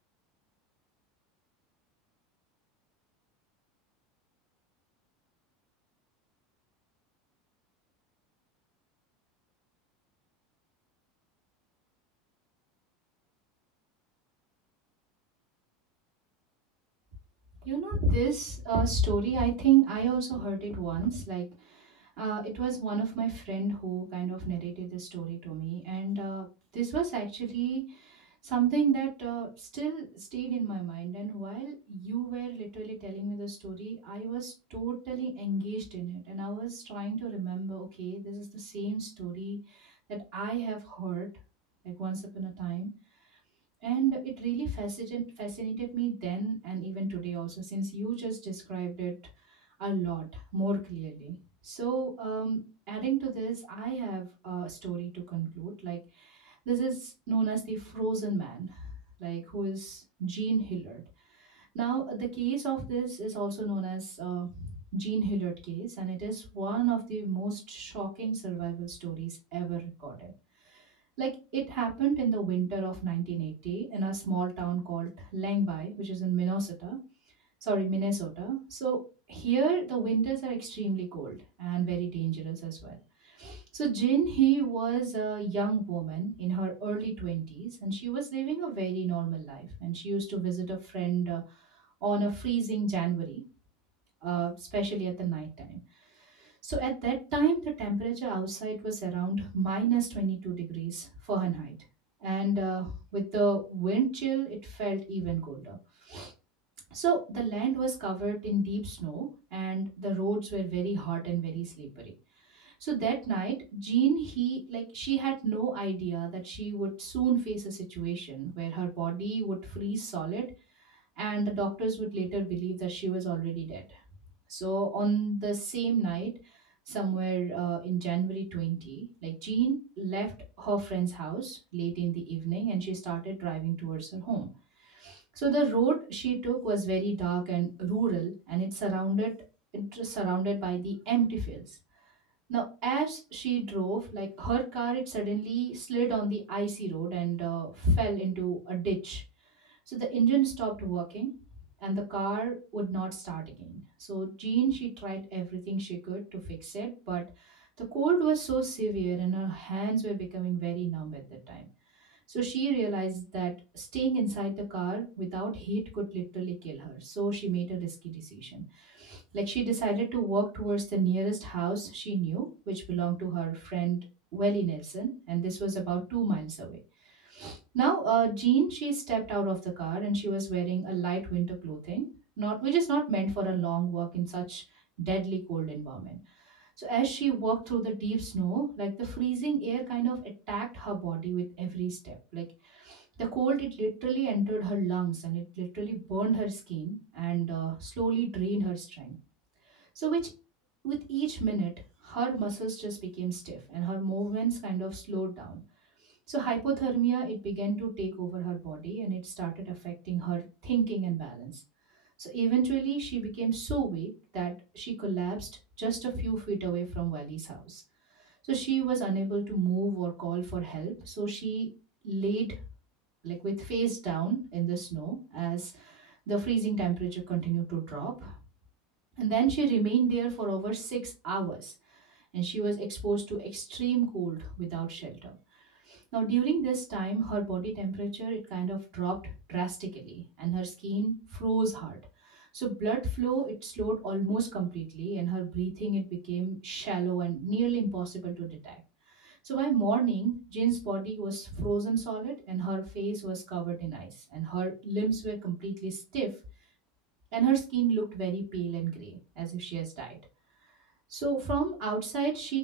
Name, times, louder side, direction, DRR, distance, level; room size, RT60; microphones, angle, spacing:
voice 1, 17.6-21.9 22.2-26.5 26.7-41.3 41.8-42.9 43.8-49.1 49.8-50.3 50.5-51.4 51.6-52.6 52.9-58.8 59.2-61.0 61.4-70.3 71.2-77.0 77.6-79.0 79.3-83.0 83.3-91.4 92.0-93.4 94.2-95.8 96.4-101.7 102.2-105.8 106.0-106.3 106.9-111.9 112.5-120.4 121.2-124.0 124.5-126.3 126.9-130.3 130.6-134.5 134.9-139.3 139.7-141.8 142.5-149.2 149.9-151.3 151.8-153.8 154.1-157.6 157.9-161.6 162.3-174.0 174.3-176.8 177.2-182.0 182.4-184.6 185.0-186.2 186.8-199.1 200.0-200.2 200.8-201.7 202.0-205.6 206.3-211.5 212.2-215.5 215.8-217.8 218.5-221.7 222.0-222.5 223.2-228.3 229.2-231.7 232.3-235.3 235.9-239.2 239.5-241.1 241.4-242.0 242.3-248.7 249.2-256.3 257.3-260.2 261.1-262.6, right 5 dB, 55° right, -4 dB, 1.9 m, -31 dB
3.8 x 3.4 x 2.2 m, 0.31 s
figure-of-eight pair, 80°, 0 cm